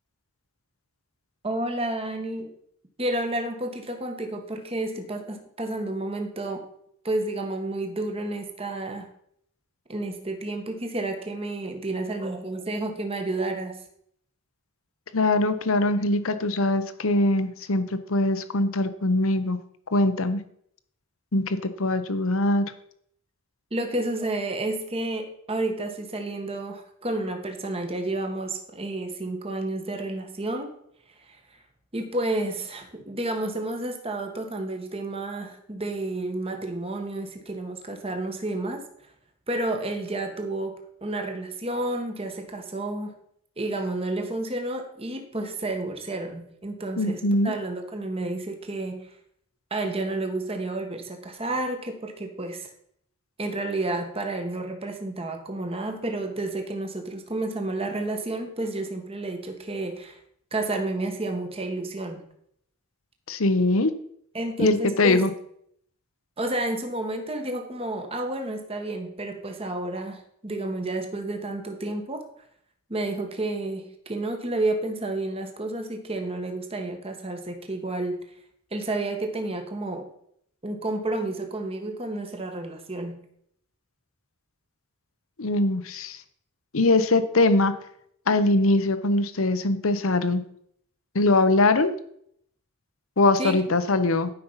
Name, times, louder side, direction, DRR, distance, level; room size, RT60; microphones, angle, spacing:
voice 1, 1.4-2.5 3.0-6.6 7.0-9.1 9.9-13.8 23.7-30.7 31.3-31.4 31.9-38.8 39.5-40.7 41.0-43.1 43.6-49.1 49.7-52.7 53.4-60.2 60.5-62.2 64.3-65.3 66.4-72.2 72.9-78.2 78.7-80.1 80.6-83.2 93.4-93.6, right 2 dB, 25° right, 5 dB, 1.4 m, -30 dB
voice 2, 15.1-19.6 19.9-20.4 21.3-22.7 47.0-47.5 63.3-63.9 64.6-65.3 85.4-86.2 86.7-87.7 88.3-90.4 91.1-91.9 93.2-94.3, left 2 dB, 65° left, 11 dB, 0.9 m, -22 dB
12.0 x 5.6 x 5.6 m, 0.68 s
head